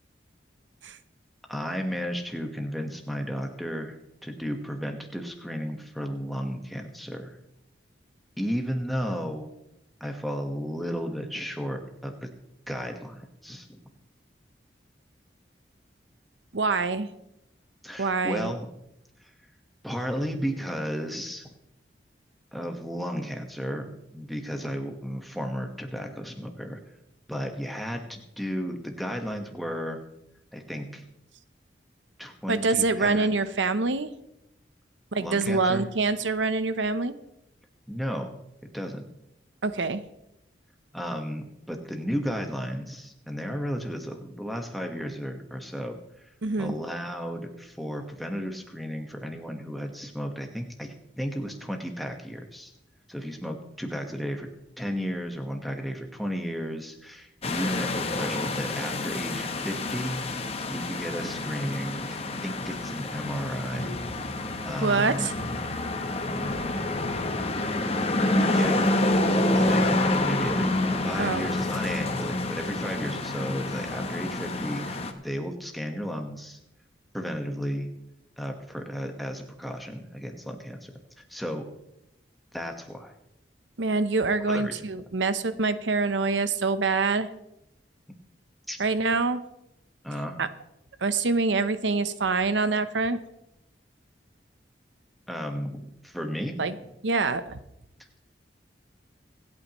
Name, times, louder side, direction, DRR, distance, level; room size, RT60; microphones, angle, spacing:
voice 1, 1.5-3.9 4.2-7.4 8.4-9.5 10.0-12.3 12.7-13.8 17.8-18.7 19.8-21.4 22.5-26.8 27.3-30.0 30.5-31.0 32.2-33.3 35.2-35.9 37.9-38.3 38.7-39.0 40.9-46.0 46.6-52.7 53.1-54.5 54.8-60.2 60.7-62.0 62.4-63.9 64.6-65.3 66.3-66.9 68.2-68.8 69.5-70.7 71.0-76.6 77.1-77.9 78.4-80.9 81.3-81.7 82.5-83.1 84.5-84.7 88.7-88.8 90.0-90.4 95.3-96.7, equal, ahead, 3 dB, 1.3 m, -33 dB
voice 2, 16.5-17.1 18.0-18.5 32.5-34.1 35.1-37.2 39.6-40.0 46.4-46.7 64.8-65.3 71.2-71.4 83.8-87.3 88.8-89.4 90.4-90.5 91.0-93.2 96.6-96.7 97.0-97.6, right 3 dB, 85° right, 12 dB, 0.8 m, -25 dB
sound 1, 57.4-75.1, left 2 dB, 35° left, 0.9 m, -28 dB
sound 2, 63.8-65.0 65.4-66.7 66.9-68.2 68.8-68.9 69.7-70.5, left 1 dB, 85° left, 1.8 m, -42 dB
25.5 x 8.7 x 3.1 m, 0.85 s
head